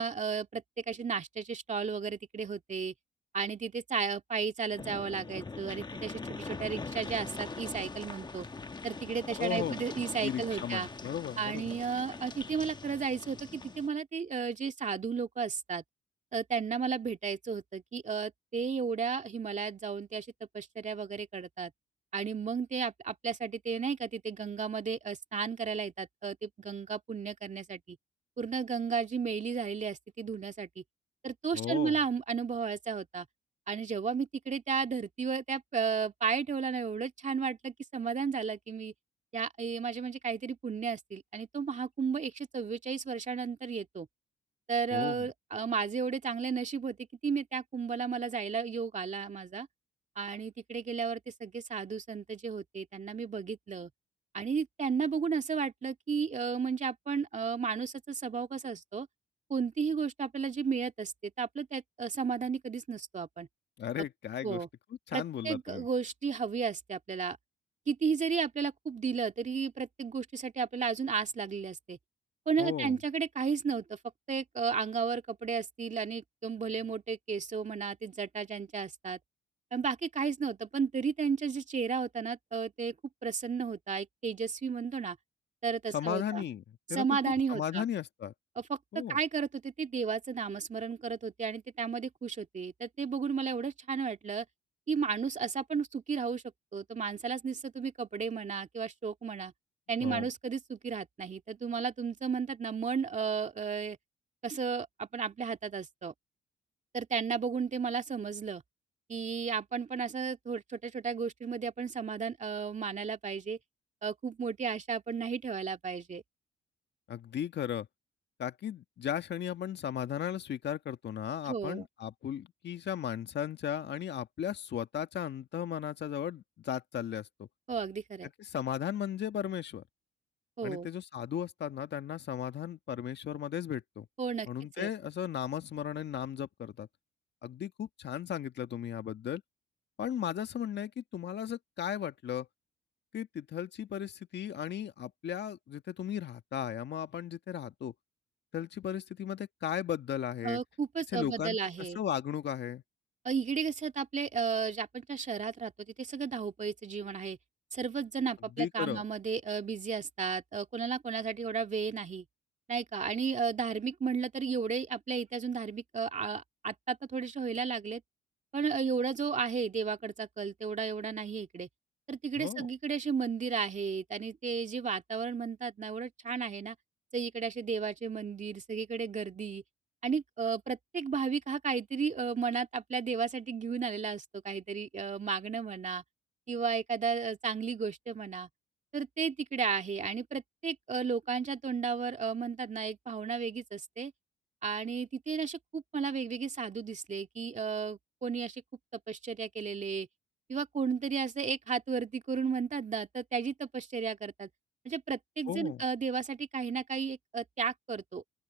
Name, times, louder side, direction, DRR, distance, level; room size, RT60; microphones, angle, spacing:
voice 1, 0.0-2.9 3.3-8.5 8.8-10.9 11.4-15.8 16.3-20.3 20.5-21.7 22.1-28.0 28.4-30.8 31.2-33.3 33.7-38.9 39.3-44.1 44.7-49.7 50.2-53.9 54.3-59.1 59.5-63.5 64.0-64.1 64.4-64.7 65.1-67.4 67.9-72.0 72.5-74.0 74.3-79.2 79.7-82.9 83.2-85.2 85.6-86.4 86.9-87.8 88.6-94.5 94.9-96.4 96.7-99.5 99.9-104.0 104.4-106.1 106.9-108.6 109.1-113.6 114.0-116.2 121.4-121.8 127.7-128.3 130.6-130.9 134.2-134.5 134.8-134.9 150.4-152.0 153.2-157.4 157.7-162.3 162.7-168.0 168.5-171.7 172.1-176.8 177.1-179.6 180.0-186.0 186.5-188.5 188.9-194.1 194.6-198.6 198.9-200.1 200.5-204.5 204.8-208.2, right 6 dB, 35° right, 2.3 m, -33 dB
sound 1, 4.7-13.9, left 3 dB, 20° left, 1.2 m, -42 dB
voice 2, 9.4-9.8 10.2-11.7 31.5-32.0 44.9-45.3 63.8-64.6 65.1-65.8 72.6-73.0 85.9-86.6 86.9-88.3 88.9-89.2 100.0-100.3 117.1-117.9 118.4-127.5 128.4-129.8 130.6-134.1 134.5-136.9 137.4-139.4 140.0-142.5 143.1-147.9 148.5-150.6 151.1-152.8 158.6-159.0 172.4-172.7 205.5-205.8, left 9 dB, 60° left, 1.6 m, -36 dB
open air
cardioid pair, 90°, 20 cm